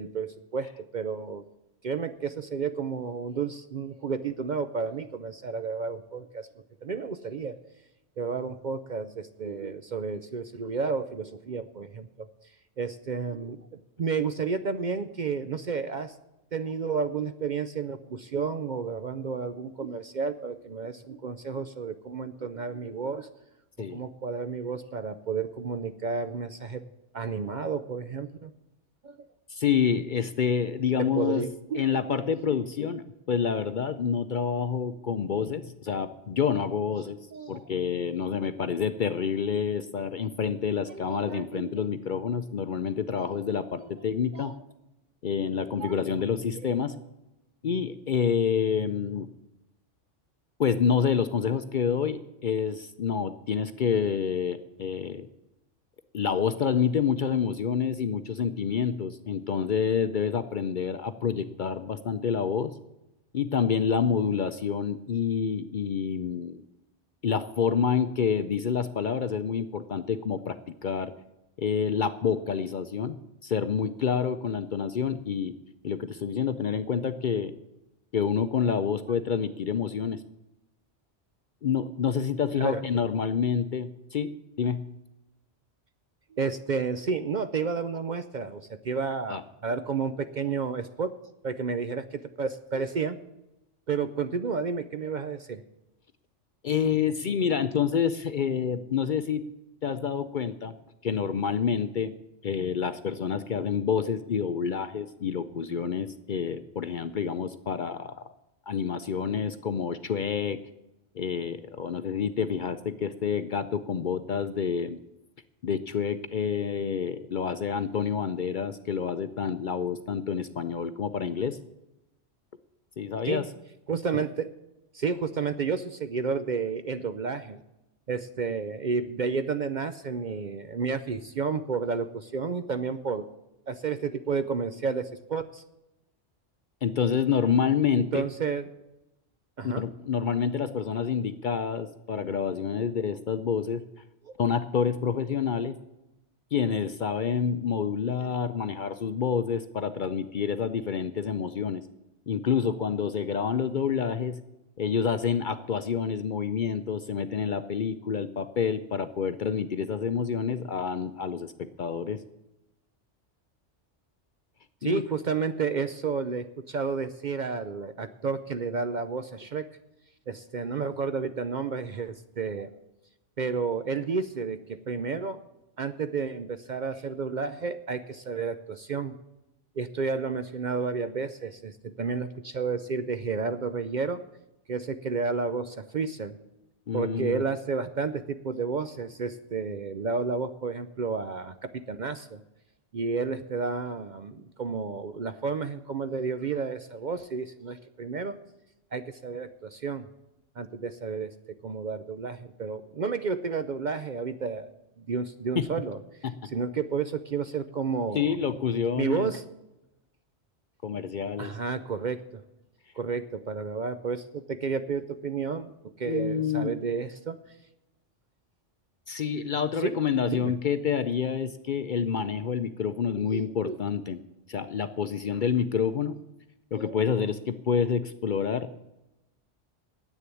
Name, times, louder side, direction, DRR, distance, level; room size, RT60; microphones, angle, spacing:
voice 1, 0.0-1.4 1.8-6.5 6.8-7.6 8.2-12.3 12.8-16.2 16.5-23.3 23.9-26.9 27.1-28.5 29.0-29.2 31.0-31.9 37.3-37.6 38.2-38.4 40.9-41.7 43.2-43.9 44.3-44.5 45.4-45.9 82.6-82.8 86.3-91.2 91.4-93.2 93.9-95.6 123.2-123.4 123.9-124.5 124.9-127.6 128.1-133.2 133.7-135.6 138.1-138.7 139.6-139.9 144.2-144.4 148.6-148.7 164.8-169.7 170.3-172.7 173.4-175.4 175.8-179.2 179.8-184.2 184.7-186.4 186.9-192.4 192.9-198.4 198.9-200.0 200.6-201.3 201.6-204.7 205.0-206.0 206.5-208.3 209.0-209.4 211.4-212.4 213.0-217.4 219.8-220.0 220.3-220.5 223.1-223.8 226.7-227.1, right 5 dB, 55° right, 10 dB, 0.6 m, -31 dB
voice 2, 29.5-31.4 31.7-37.2 37.5-44.5 45.2-47.0 47.6-49.3 50.6-55.3 56.1-62.7 63.3-66.6 67.2-70.6 70.8-71.1 71.6-73.2 73.4-75.5 75.8-77.5 78.1-80.2 81.6-84.3 84.6-84.8 89.3-89.4 96.6-99.4 99.8-100.7 101.0-102.1 102.4-108.2 108.7-110.6 111.1-115.0 115.6-121.6 123.0-123.5 136.8-138.2 139.6-143.8 144.4-145.8 146.5-151.8 152.3-154.4 154.8-162.2 164.8-165.0 186.9-187.4 205.6-205.7 206.2-206.3 208.1-209.3 210.8-211.5 216.1-216.7 219.1-224.2 224.5-226.2 226.7-228.8, left 7 dB, 55° left, 11 dB, 0.6 m, -28 dB
9.9 x 8.4 x 9.1 m, 0.94 s
omnidirectional pair, 1.2 m